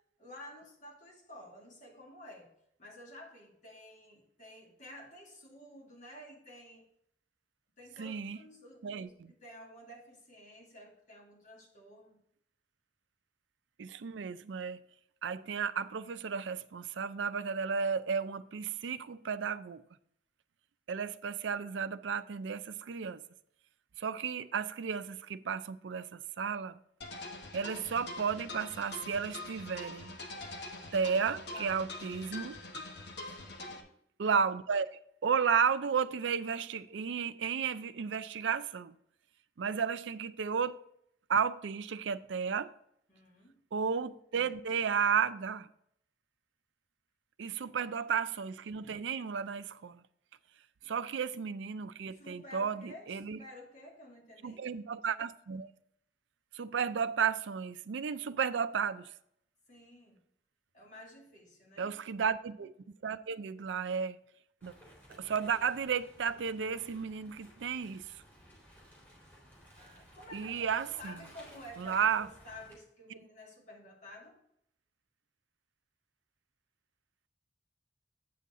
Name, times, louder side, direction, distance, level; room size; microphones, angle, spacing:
voice 1, 0.2-2.5 2.8-6.9 7.8-12.2 31.5-31.9 33.4-33.9 43.1-43.6 47.6-47.8 50.8-50.9 52.1-54.6 59.7-60.2 60.7-61.9 69.8-74.4, left 1 dB, 40° left, 2.2 m, -52 dB
voice 2, 8.0-8.4 8.8-9.3 13.8-14.8 15.2-19.8 20.9-23.2 24.0-26.8 27.5-30.1 30.9-32.6 34.2-34.9 35.2-39.0 39.6-40.8 41.3-42.7 43.7-45.7 47.4-50.0 50.9-53.4 54.4-55.7 56.5-59.1 61.8-62.7 63.0-64.2 64.6-64.7 65.1-68.1 70.3-71.2 71.8-72.3, right 6 dB, 80° right, 0.4 m, -33 dB
sound 1, 27.0-33.8, left 2 dB, 70° left, 1.2 m, -44 dB
sound 2, 64.6-72.8, equal, 10° left, 3.6 m, -57 dB
8.4 x 6.9 x 3.7 m
head